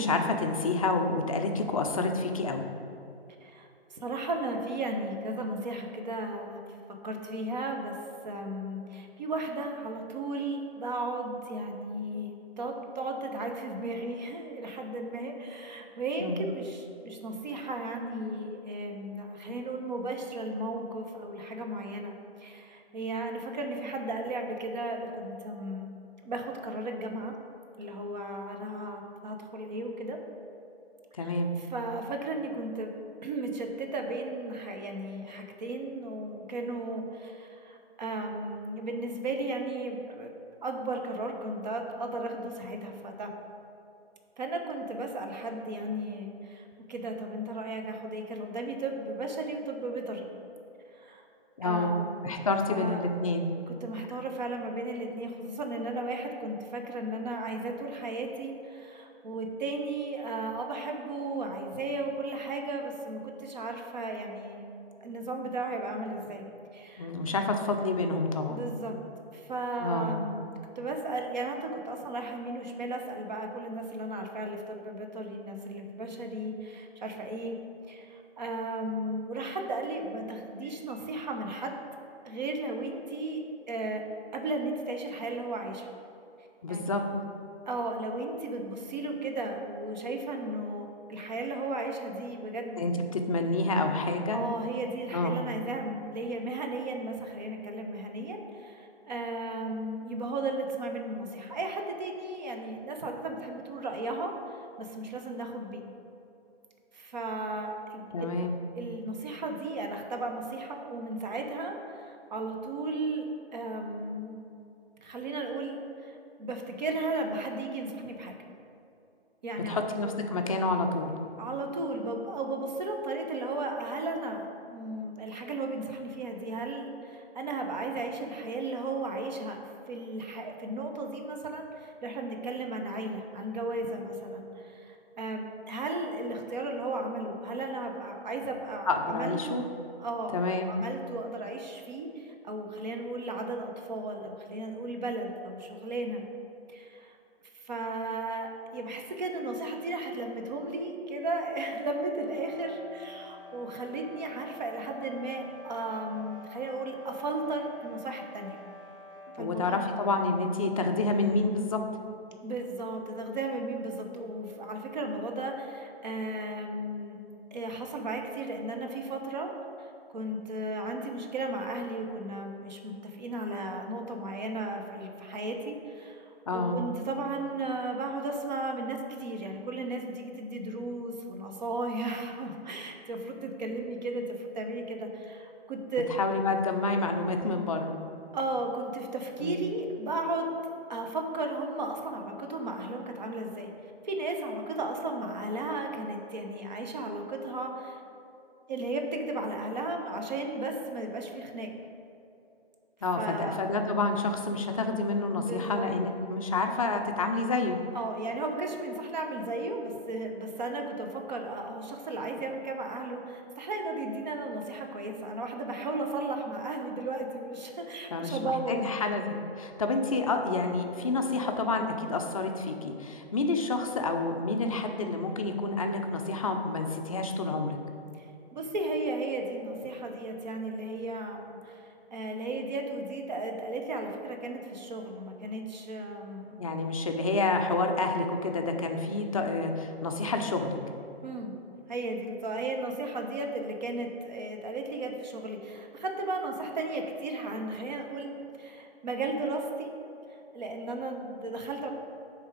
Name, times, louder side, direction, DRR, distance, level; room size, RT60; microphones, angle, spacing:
voice 1, 0.0-2.6 16.2-16.4 31.1-31.5 51.6-52.0 52.2-53.4 67.0-68.6 69.8-70.1 86.6-87.0 92.8-94.4 95.1-95.4 108.1-108.6 119.7-121.1 138.9-139.6 140.3-140.7 159.4-161.8 176.5-176.8 186.2-187.9 189.4-189.6 203.0-207.8 218.1-227.8 236.6-240.8, left 3 dB, 35° left, 4 dB, 0.5 m, -29 dB
voice 2, 3.4-6.6 7.0-8.0 8.2-25.9 26.2-27.4 27.8-30.2 31.2-32.9 33.2-40.3 40.6-43.3 44.4-50.3 50.9-51.2 51.6-52.4 52.7-53.1 53.7-64.6 65.0-66.5 66.7-67.1 68.5-69.0 69.3-77.6 77.9-81.8 82.2-84.1 84.3-85.9 86.7-87.1 87.7-92.8 94.3-105.9 106.9-108.3 108.8-114.4 115.0-118.5 119.4-120.1 121.4-124.5 124.7-139.6 140.0-140.3 140.7-146.2 146.7-147.2 147.5-158.6 159.3-159.9 162.4-167.2 167.5-169.5 169.8-186.1 188.3-193.7 194.0-198.0 198.7-201.7 203.2-203.6 205.4-205.9 207.9-218.9 228.2-236.6 241.2-241.6 241.9-249.9 250.3-251.9, right 2 dB, 40° right, 3 dB, 0.8 m, -35 dB
sound 1, 152.0-159.5, left 1 dB, 55° right, 1.3 m, -48 dB
8.1 x 3.4 x 4.8 m, 2.7 s
figure-of-eight pair, 145°, 33 cm